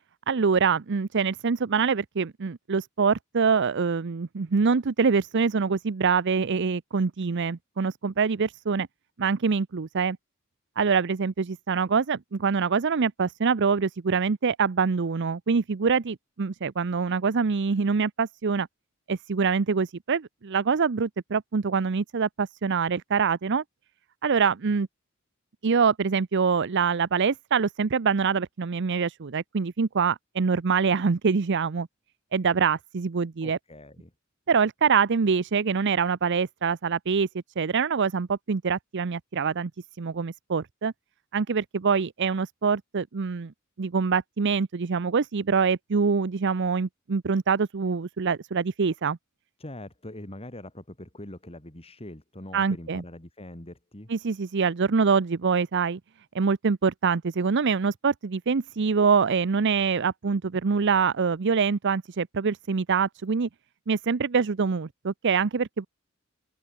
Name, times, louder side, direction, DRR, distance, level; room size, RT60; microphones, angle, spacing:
voice 1, 0.3-8.9 9.2-10.2 10.8-18.7 19.1-23.6 24.2-24.9 25.6-31.9 32.3-33.6 34.5-37.3 37.6-39.7 40.0-40.9 41.3-43.5 43.8-49.2 52.5-53.0 54.1-56.0 56.3-63.5 63.9-65.9, right 5 dB, 60° right, 0.6 m, -25 dB
voice 2, 33.4-34.1 49.6-54.1, left 1 dB, 30° left, 3.8 m, -42 dB
open air
head